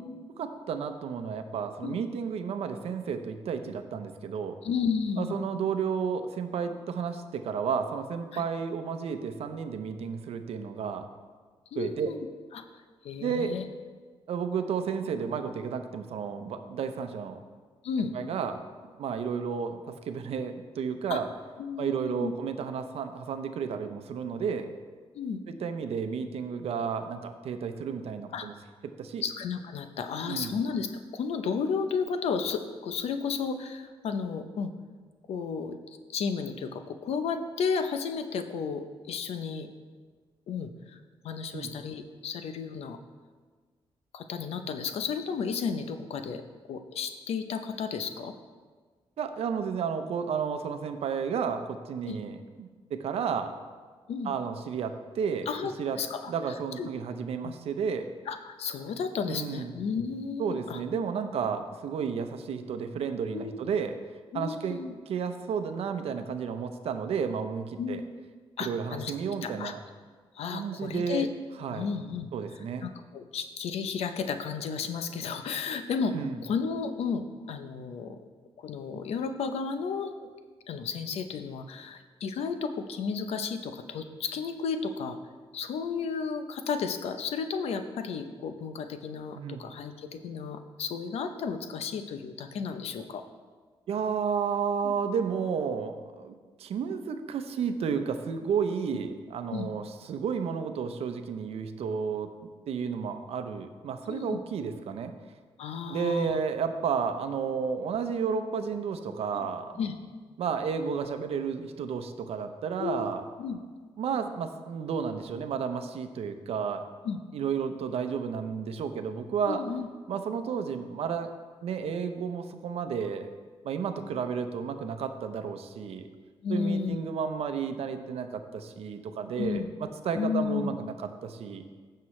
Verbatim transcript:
良かったなと思うのは、やっぱそのミーティング、今まで先生といち対いちだったんですけど、うんうまあ、そん。の同僚、先輩と話してからは、その先輩を交えてさんにんでミーティングするっていうのが増えて、うん。あ、へで、え。僕と先生でうまいこといかなくても、その、ば第三者の先うん。輩が、まあ、いろいろ助け舟というあ、か、うまあ、いろいろコん。メントはなさ挟んでくれたりもするので、うん。そういった意味でミーティングがなんか停滞するみたいなこともあ、減ったし、少なくなった。ああ、そううん。なんですか。この同僚という方は、そこそれこそ、あの、うん、こう、チームにというか、こう、加わって初めてこう、一緒に、うん、お話をしたうん。りされるような方になったんですか？それとも以前にどこかでこう、知っていた方ですか？いや、いや、もう全然あの、こう、あの、その先輩がこっちええ、に来てから、うん。あの、知り合って、で、ああ、そう知り合ですか。だからそのじゃ時に初めましてで、あ、そうだったんですね。うーうん、そうですん。ね。あ、でもなんかすごい優しい人でフレンドリーな人で、う話しかーん。けやすそうだなみたいな感じに思ってたので、まあ、思い切っうん。ていろいろあ、話してみようみたいなああ、感じこれで、でうんうはい、ん。そうですね。なんかこう、き切り開けた感じはしますけど、でも、うん。この、うん、あの、このヨーロッパ側の、あの、先生というのは、意外とこう気難しいとか、とっつきにくいとか、そういう方ですか？それともやっぱりこう文化的なとかうん。背景的な相違があって難しいというだけなんでしょうか？いや、でも、気難しいというか、すごい、あうん。の、すごい物事を正直に言う人っていうのもある、ま、それがうん。大きいですかね。ああ、で、やっぱあの、同じヨーロッパ人同士とか、ね。まあ、英語が喋れる人同士とかだったうん、ら、うん、まあ、ま、すどうなんでしょうね、まだマシというか、うん。いろいろと大丈夫なんでしょうけど、僕は、うんうん。ま、その当時まだね、英語もそこまで、ま、今と比べると上手くなかっただろうし、うそういうミーティングーん。もあんまり慣れてなかったしとかで、うん。ま、伝えう方も上手くーん。なかったし、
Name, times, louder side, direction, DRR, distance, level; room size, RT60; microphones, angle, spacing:
voice 1, 0.4-4.6 5.2-11.1 11.7-12.1 13.2-13.5 14.3-17.4 18.1-18.6 19.0-21.3 21.8-24.7 25.5-28.5 29.0-29.2 30.2-30.5 41.5-41.7 49.2-53.5 54.2-55.5 55.8-56.0 56.3-58.1 59.3-59.7 60.4-63.9 64.3-64.8 65.1-68.0 68.6-69.8 70.5-71.3 71.6-71.9 72.3-72.9 76.1-76.4 89.3-89.6 93.9-105.1 105.9-109.8 110.4-113.2 114.0-116.8 117.3-119.6 120.1-121.3 121.6-123.3 123.6-126.1 126.5-131.6, right 6 dB, 80° right, 8 dB, 0.8 m, -32 dB
voice 2, 4.6-5.4 8.3-8.4 11.7-12.3 12.5-12.6 13.0-13.7 17.8-18.1 21.1-21.2 21.6-22.3 25.1-25.4 28.3-28.5 29.2-30.9 31.1-34.7 35.3-35.8 36.1-39.7 40.5-41.0 41.2-43.0 44.1-46.4 46.7-48.3 52.0-52.2 54.1-54.3 55.5-55.7 56.0-56.9 57.4-57.5 58.3-60.8 63.3-63.6 64.3-64.9 67.8-68.0 68.6-69.1 69.4-69.7 70.3-71.3 71.7-72.3 72.8-76.1 76.4-78.2 78.6-80.3 80.7-85.2 85.5-93.2 99.5-99.7 104.1-104.4 105.6-106.4 109.3-109.5 109.8-109.9 112.8-113.1 113.4-113.6 117.0-117.2 119.5-119.9 126.4-127.0 129.3-129.7 130.1-130.7, left 5 dB, 85° left, 8 dB, 0.7 m, -33 dB
15.5 x 6.7 x 3.2 m, 1.5 s
cardioid pair, 115°, 10 cm